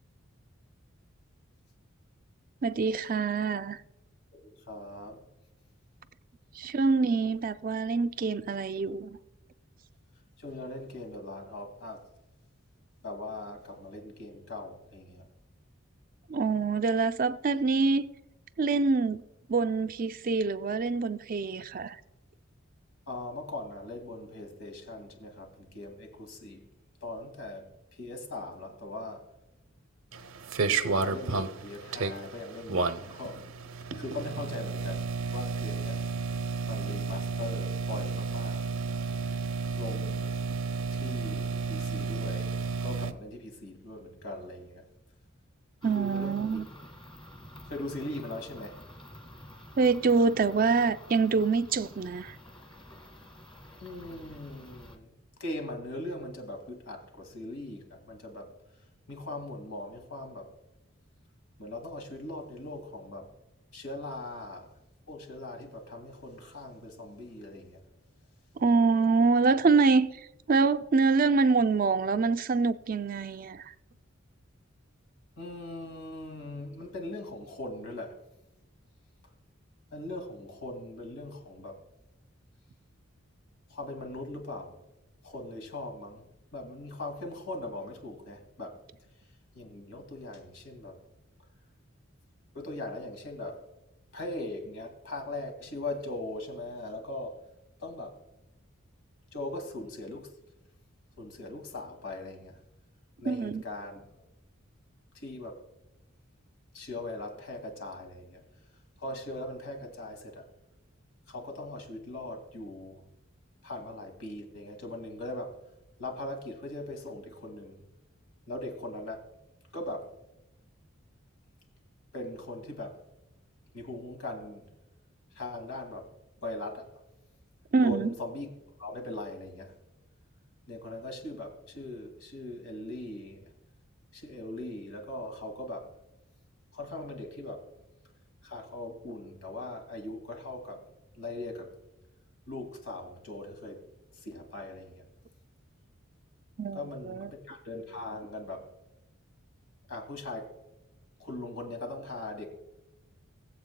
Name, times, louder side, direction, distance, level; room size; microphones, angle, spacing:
voice 1, 2.6-3.8 6.6-9.2 16.3-18.0 18.6-19.2 19.5-22.0 45.8-46.7 49.8-52.4 68.6-73.7 103.3-103.6 127.7-128.1 146.6-147.3, right 4 dB, 40° right, 0.4 m, -26 dB
voice 2, 4.3-5.2 10.4-12.1 13.0-15.3 23.1-26.7 27.0-29.3 30.9-33.4 34.0-36.0 36.6-38.7 39.8-40.3 40.9-44.9 45.9-46.6 47.7-48.8 53.8-55.1 55.4-58.5 59.1-60.5 61.6-63.3 63.7-64.7 65.1-67.8 75.4-78.2 79.9-81.8 83.7-84.8 85.2-86.2 86.5-88.8 89.5-91.0 92.5-93.6 94.1-97.4 97.8-98.2 99.3-100.3 101.2-102.6 103.2-104.1 105.1-105.6 106.7-108.4 109.0-110.5 111.3-113.0 113.6-115.6 116.0-117.8 118.5-119.3 119.7-120.1 122.1-123.0 123.7-124.6 125.3-126.1 126.4-126.9 127.8-128.5 128.8-129.7 130.7-133.5 134.1-135.9 136.7-137.7 138.4-140.8 141.1-141.7 142.5-143.8 144.1-145.1 146.7-148.7 149.9-150.5 151.2-152.5, left 2 dB, 85° left, 2.2 m, -40 dB
sound 1, 30.1-43.1, right 4 dB, 80° right, 0.7 m, -32 dB
sound 2, 45.8-55.0, left 1 dB, 25° left, 1.7 m, -50 dB
20.5 x 7.8 x 2.2 m
head